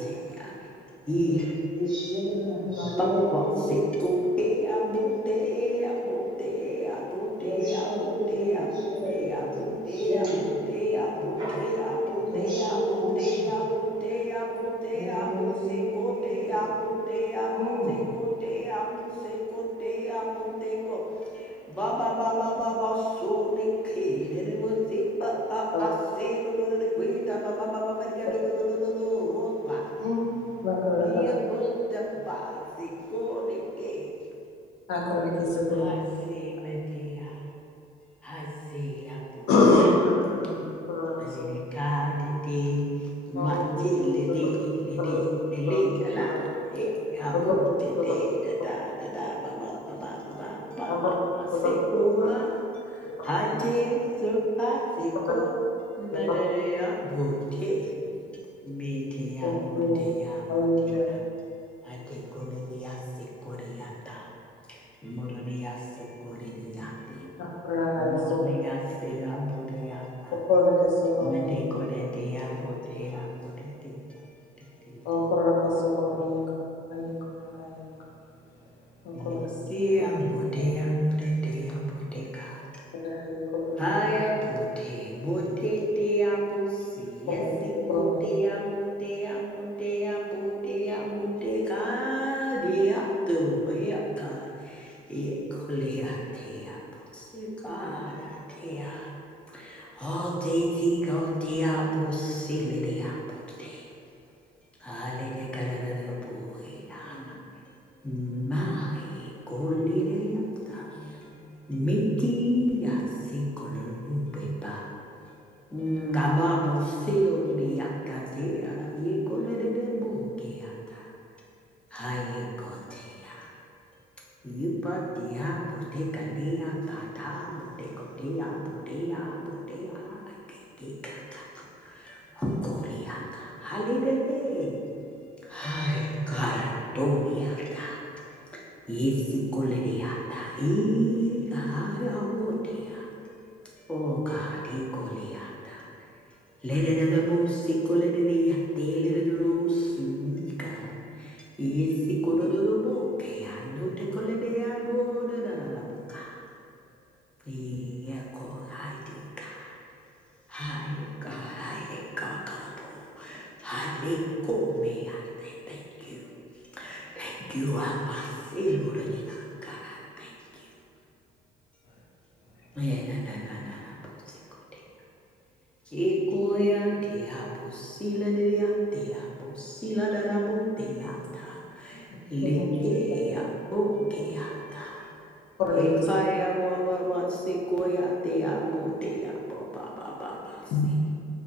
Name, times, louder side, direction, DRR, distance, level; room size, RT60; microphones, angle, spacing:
voice 1, 1.1-1.4 3.0-21.0 21.7-23.7 24.0-29.8 31.0-32.4 32.8-34.0 35.8-36.0 36.3-37.2 38.2-38.5 38.7-39.2 41.2-42.8 43.3-44.6 44.9-45.2 45.5-46.3 46.7-52.5 53.3-55.6 56.0-57.3 57.6-57.8 58.7-60.4 61.9-62.9 63.5-64.2 65.0-65.7 66.2-66.9 68.0-70.0 71.2-73.2 73.6-73.7 79.2-82.5 83.8-86.7 87.0-94.4 95.1-95.3 95.7-96.2 96.4-96.5 97.3-98.3 98.6-99.0 100.0-103.1 104.9-106.4 106.9-107.2 108.0-108.9 109.5-110.4 111.0-111.2 111.7-113.0 113.3-114.8 115.7-120.6 121.9-122.7 124.4-127.9 128.2-128.6 128.9-129.9 130.8-131.4 132.4-133.2 133.6-134.7 135.5-138.0 138.9-142.5 143.9-145.5 146.6-149.7 150.0-150.7 151.6-155.8 156.1-156.3 157.5-157.7 158.0-158.5 158.8-158.9 159.4-159.5 160.5-160.9 161.2-162.6 163.2-164.2 164.5-165.2 166.8-168.2 168.5-169.0 169.7-170.0 172.8-173.6 175.9-177.4 177.8-179.5 179.8-181.2 182.3-184.9 185.8-189.8, equal, 5° left, -5 dB, 0.5 m, -29 dB
voice 2, 1.7-3.7 7.4-10.7 11.4-11.6 12.3-13.5 14.9-16.2 16.5-16.6 17.5-18.0 21.5-21.8 30.0-30.7, equal, 25° right, -7 dB, 0.8 m, -31 dB
voice 3, 30.6-31.3 34.9-36.0 39.5-41.5 43.3-43.5 45.0-45.2 45.7-45.8 46.3-46.4 47.3-47.4 48.0-48.1 50.9-51.1 51.5-51.7 53.2-53.4 56.1-56.2 59.4-60.0 60.5-61.0 67.4-68.4 70.5-71.6 75.0-76.4 76.9-77.9 79.0-79.5 83.0-84.0 87.3-87.5 87.9-88.2 182.4-182.6 185.6-185.9 190.7-190.9, left 2 dB, 75° left, -2 dB, 0.5 m, -25 dB
2.5 x 2.2 x 2.6 m, 2.5 s
cardioid pair, 110°, 17 cm